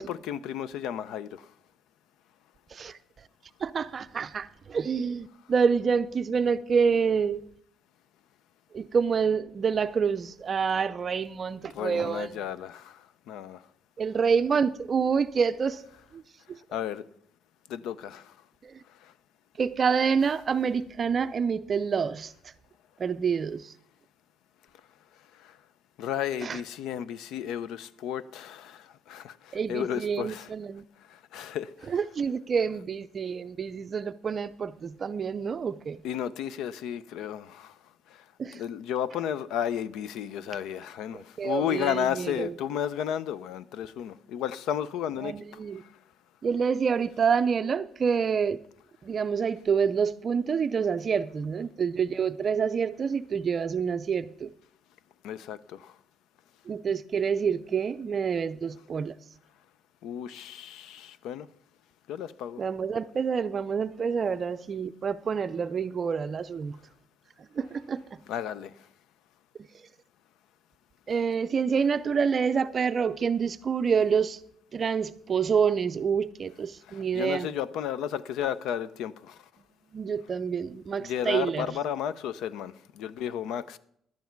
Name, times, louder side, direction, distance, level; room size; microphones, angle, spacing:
voice 1, 0.0-1.5 11.7-13.6 16.7-17.0 17.7-18.3 19.0-19.1 25.4-25.5 26.0-30.5 31.1-31.9 36.0-37.7 38.1-38.2 38.5-45.3 55.2-55.9 60.0-61.5 62.1-62.6 68.3-68.7 76.9-79.4 81.0-83.8, left 9 dB, 75° left, 0.5 m, -33 dB
voice 2, 3.6-7.4 8.7-12.3 14.0-15.8 16.1-16.2 16.5-16.6 18.6-18.8 19.6-22.3 23.0-23.7 26.4-26.6 29.5-30.8 31.9-36.0 38.4-38.6 41.1-42.5 45.2-45.8 46.4-48.6 49.0-54.5 56.7-59.1 62.6-66.8 67.5-68.2 71.1-74.4 74.7-77.5 79.9-81.8, right 6 dB, 35° right, 0.5 m, -27 dB
11.5 x 9.5 x 4.5 m
cardioid pair, 145°, 0 cm